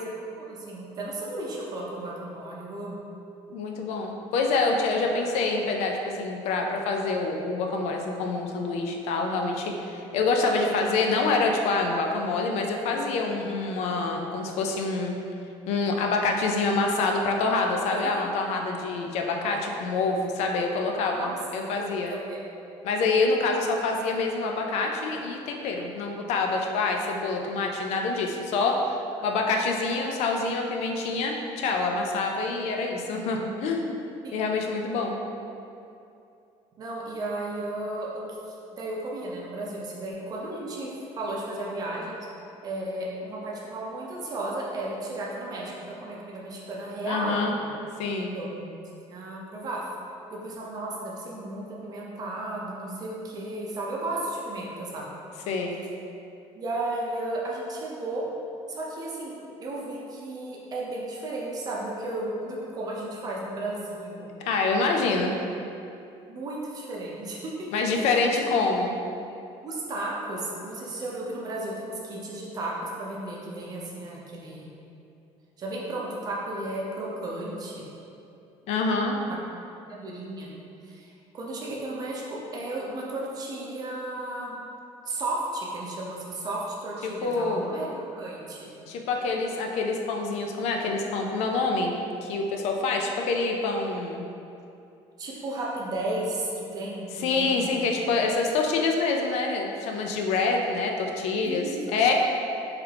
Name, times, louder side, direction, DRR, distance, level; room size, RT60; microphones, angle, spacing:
voice 1, 0.4-3.0 5.1-5.2 17.9-18.2 21.1-22.4 29.3-29.5 34.2-34.5 36.8-38.1 38.5-40.9 41.1-42.1 42.6-47.7 48.3-48.7 49.1-49.8 50.3-55.1 56.5-58.2 58.7-59.3 59.6-64.3 66.3-68.1 69.6-74.7 75.6-77.9 79.3-79.4 79.9-80.5 80.8-81.1 81.3-84.6 85.0-88.7 95.2-97.8 101.4-102.1, right 2 dB, 35° right, -4 dB, 0.6 m, -34 dB
voice 2, 3.5-15.1 15.7-22.1 22.8-28.8 29.2-34.0 34.3-35.2 47.1-47.5 48.0-48.3 55.5-55.8 64.5-65.3 67.7-69.0 78.7-79.2 87.0-87.7 88.9-91.9 92.2-94.2 97.2-102.1, left 3 dB, 70° left, 2 dB, 0.4 m, -26 dB
3.5 x 3.2 x 3.3 m, 2.7 s
cardioid pair, 160°, 12 cm